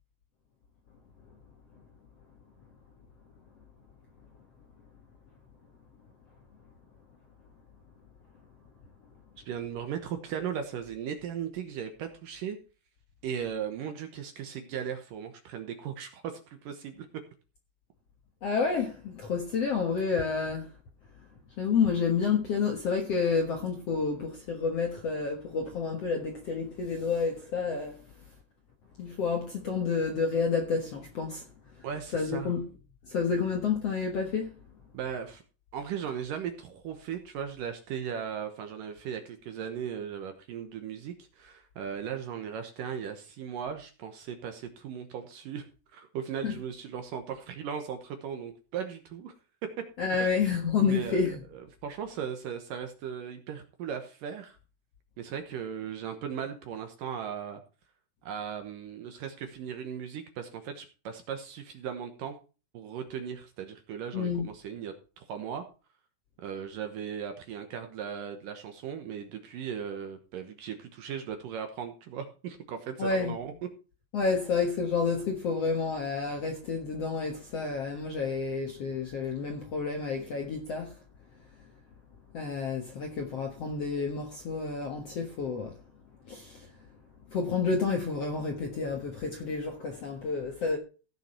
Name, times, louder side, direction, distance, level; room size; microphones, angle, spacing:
voice 1, 9.5-12.6 13.2-17.1 31.8-32.6 34.9-35.4 35.7-45.7 45.9-49.3 50.1-50.3 50.8-51.2 51.8-54.6 55.2-57.6 58.2-62.4 62.7-65.6 66.4-73.5, right 8 dB, 70° right, 2.3 m, -37 dB
voice 2, 18.4-20.7 21.6-28.2 29.0-31.5 31.7-31.9 32.1-32.6 33.0-34.6 46.4-46.6 50.0-51.4 64.1-64.5 73.0-73.3 74.1-81.0 81.6-81.7 82.3-85.8 86.2-86.8 87.3-90.8, left 5 dB, 55° left, 1.7 m, -30 dB
16.0 x 6.5 x 4.3 m
omnidirectional pair, 4.8 m